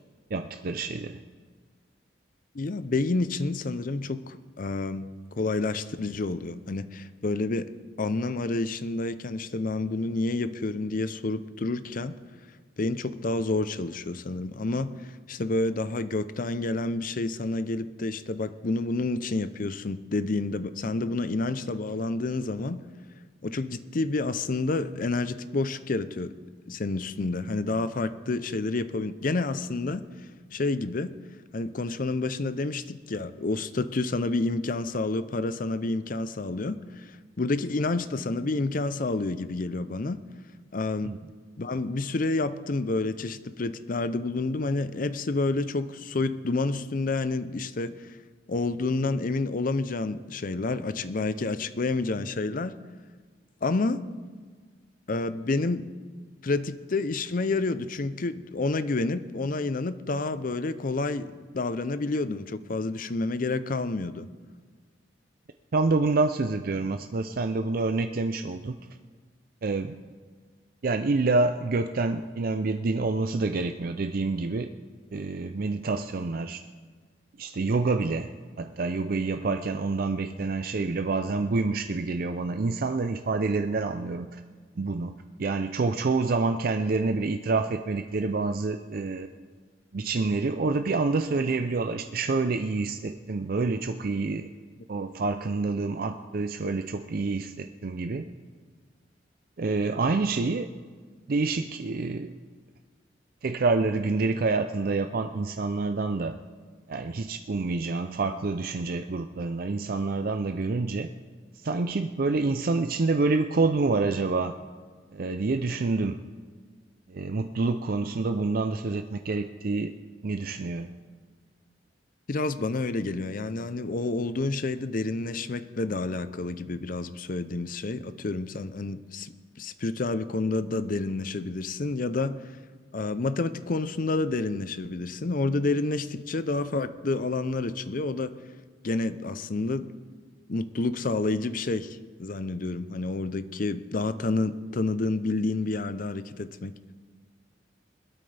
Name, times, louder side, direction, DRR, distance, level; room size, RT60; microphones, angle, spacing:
voice 1, 0.3-1.2 41.0-41.2 65.7-68.8 69.6-70.0 70.8-74.7 75.1-76.6 77.4-78.3 78.6-84.4 84.8-89.3 89.9-94.5 94.9-98.3 99.6-100.7 101.3-102.3 103.4-106.4 106.9-111.1 111.6-114.6 115.1-116.2 117.1-119.9 120.2-120.9, right 3 dB, 55° right, 7 dB, 0.5 m, -27 dB
voice 2, 2.5-7.7 8.0-12.2 12.8-14.9 15.3-22.8 23.4-26.4 26.7-30.0 30.5-31.2 31.5-40.2 40.7-41.1 41.6-47.9 48.5-52.7 53.6-54.0 55.1-56.0 56.4-64.3 122.3-132.4 132.9-138.3 138.8-139.9 140.5-146.7, left 3 dB, 50° left, 13 dB, 0.6 m, -29 dB
20.5 x 13.0 x 3.4 m, 1.5 s
head